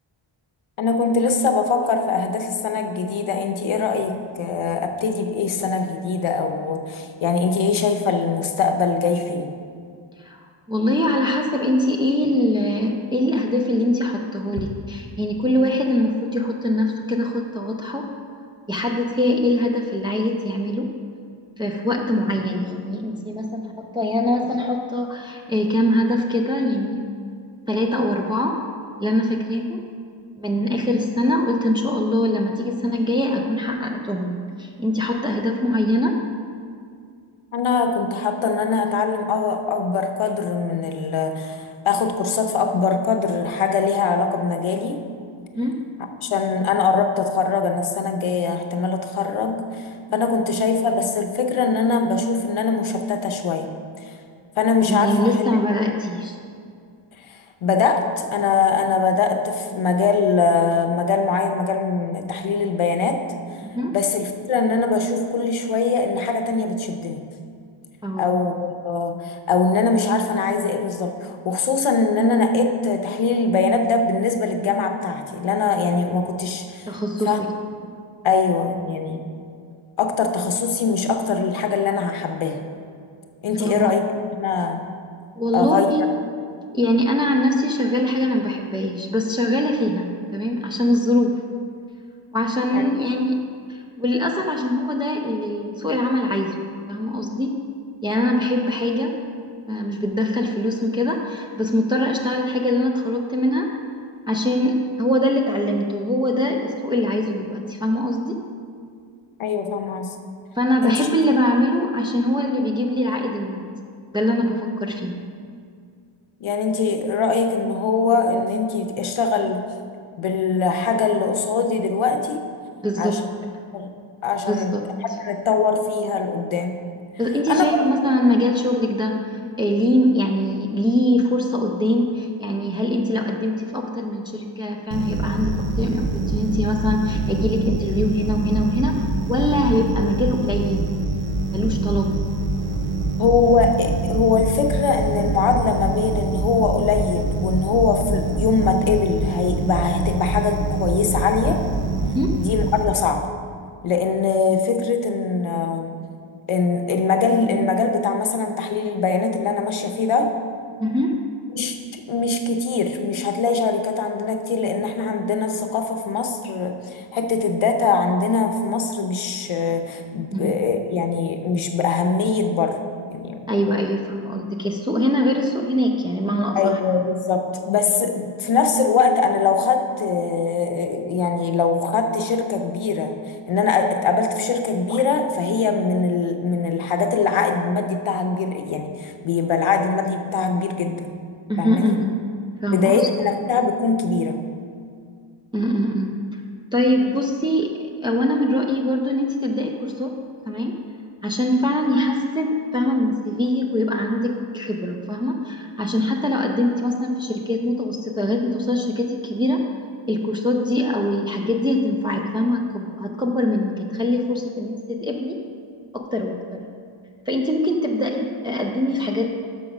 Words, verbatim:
انا كنت لسه بفكر في اهداف السنة الجديدة. انتي ايه رأيك؟ آه، ابتدي بايه السنة الجديدة؟ او يعني انتي ايه شايفة المستقبل جاي فيه؟ والله على حسب انتي ايه ال- ايه الاهداف اللي انتي حطاهولك. يعني كل واحد المفروض يحط لنفسه كده خطة واضحة، يحدد فيها ايه الهدف اللي عايز يعمله في, في وقت معين. يعني انتي مثلا حاطة، يعني انا مثلا حاطة اه كام هدف كده، يعني ثلاثة او اربعة اللي انا فاكراهم من اخر السنة. قلت ان شاء الله لما تيجي السنة الجاية اكون حققتهم. انتي حاطة اهداف معينة؟ انا كنت حاطة ان انا اتعلم أ- اكبر قدر من ال اخد كورسات في اكبر قدر حاجة ليها علاقة بمجالي، مم؟ عشان انا قربت اتخرج. انا السنة الجاية احتمال اتخرج. فانا كنت شايفة، بس الفكرة ان انا بشوف ان انا مشتتة شوية، فانا مش عارفة يعني لسه ما هل بدأتيش؟ بدأت. أنا أنا بدأت في مجال مجال معين، مجال تحليل البيانات. مهم. بس الفكرة إن أنا بشوف كل شوية إن حاجة تانية بتشدني، اه. أو أو إن أنا مش عارفة أنا عايزة إيه بالظبط. وخصوصا إن أنا نقيت تحليل البيانات ده بالنسبة للجامعة بتاعتي، اللي أنا يعني ما كنتش تخصصك. فاهمة. أيوه، يعني أكتر تخصصي، مش أكتر الحاجة اللي أنا هحباها. أنتي إيه رأيك إن فاهمك. أنا والله أغير؟ يعني انا عن نفسي شغاله حاجه انا ما بحبهاش، بس شغاله فيها تمام عشان الظروف، وعشان يعني وللاسف عشان هو ده اللي سوق العمل عايزه. فاهمه قصدي؟ يعني انا بحب حاجه آه، مش بتدخل فلوس وكده، بس مضطره اشتغل الحاجه اللي انا اتخرجت منها عشان هو ده اللي اتعلمته وهو ده السوق اللي عايزه دلوقتي. فاهمه قصدي؟ أيوه، فاهمة قصدي. فانا أنتي بحب اللي بعمله عشان هو اللي بيجيب لي العائد المادي. ده اللي انا بفكر فيه. يعني انت رأيك ان هو ان انت اشتغل بالحاجة اللي قصادي دلوقتي، بالظبط. عشان عشان بالظبط. حتى نتطور فيها لقدام. بس انتي انا شايفة برضه مثلا مجال شغلك ده آه، ليه يعني ليه فرصة قدام؟ يعني هل انتي لو قدمتي في اكتر من شركة فعلا هيبقى عندك اكتر من opportunity؟ مثلا هيجيلك انترفيو هنا وهنا وهنا، ولا هيبقى مجاله قليل ملوش طلب؟ هو هو الفكرة ان المعادلة ما بين ان هو قليل وان هو في يوم ما اتقبل هيبقى هتبقى حاجة كويسة عالية. هم؟ دي معادلة صعبة، لان فكرة ان ان المجال المجال بتاع مثلا تحليل البيانات اللي انا ماشية فيه ده مهم. مش مش كتير. مش هتلاقي شركات عندنا كتير، لان احنا عندنا الثقافة في مصر، حتة الداتا عندنا في مصر مش ب يعني مش بأهمية بره يعني. ايوه ايوه فاهمة قصدك. السوق هنا غير السوق هناك، يعني بمعنى اصح. ايوه بالظبط. بس في نفس الوقت انا لو خدت يعني لو خدت شركة كبيرة، ان انا اتقابلت في شركة كبيرة، فهي من ال- من الحاجات اللي العائد المادي بتاعها كبير، يعني بيبقى العائد المادي بتاعها كبير جدا. مهم، فاهماني؟ مهم. فاهمة بدايتها قصدك. نفسها بتكون كبيرة. مهم، مهم. طيب بصي، وانا من رأيي برضو ان انت تبدأي كورسات. تمام. عشان فعلا يحسن فاهمة من سي فيك ويبقى عندك خبرة. فاهمة؟ عشان حتى لو قدمتي مثلا في شركات متوسطة لغاية ما توصلي الشركات الكبيرة، الكورسات دي او الحاجات دي هتنفعك. فاهمة؟ هتكب- هتكبر منك، هتخلي فرصة ان انت تتقبلي اكتر واكتر. فانت ممكن تبدأي قدمي في حاجات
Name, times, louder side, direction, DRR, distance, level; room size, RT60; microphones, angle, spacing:
voice 1, 0.8-9.5 37.5-45.0 46.2-53.7 54.6-55.5 57.3-63.2 63.9-67.2 68.2-76.9 77.3-77.4 78.2-79.3 80.0-82.6 83.4-84.0 84.4-84.9 85.5-85.9 92.7-92.8 109.4-110.1 110.8-111.1 116.4-119.6 120.2-122.4 123.0-123.2 123.7-123.9 124.2-124.7 125.2-126.8 127.5-127.7 143.2-151.6 152.4-153.3 153.8-156.0 156.5-160.3 161.6-172.8 173.1-173.5 176.5-191.1 191.6-192.0 192.7-194.4, left 5 dB, 70° left, 5 dB, 0.7 m, -22 dB
voice 2, 10.7-18.1 18.7-20.9 21.6-27.1 27.7-28.6 29.0-29.8 30.4-36.2 45.6-45.7 54.9-56.4 63.6-63.9 68.0-68.4 76.9-77.3 83.6-83.9 85.4-86.0 86.7-91.4 92.3-93.4 93.7-97.5 98.0-99.1 99.6-103.7 104.3-108.3 110.6-113.7 114.1-115.1 122.8-123.5 124.5-124.8 127.2-141.2 141.5-142.1 152.0-152.4 160.8-161.2 170.3-170.5 173.5-176.8 191.5-192.1 192.6-193.0 195.5-196.1 196.7-197.7 198.0-200.1 200.5-200.8 201.2-209.6 210.1-215.4 215.9-216.6 217.3-219.3, left 1 dB, 10° right, 0 dB, 0.3 m, -22 dB
sound 1, 134.9-152.8, right 2 dB, 80° right, 0.8 m, -25 dB
6.3 x 5.3 x 5.9 m, 2.2 s
wide cardioid pair, 155°, 50 cm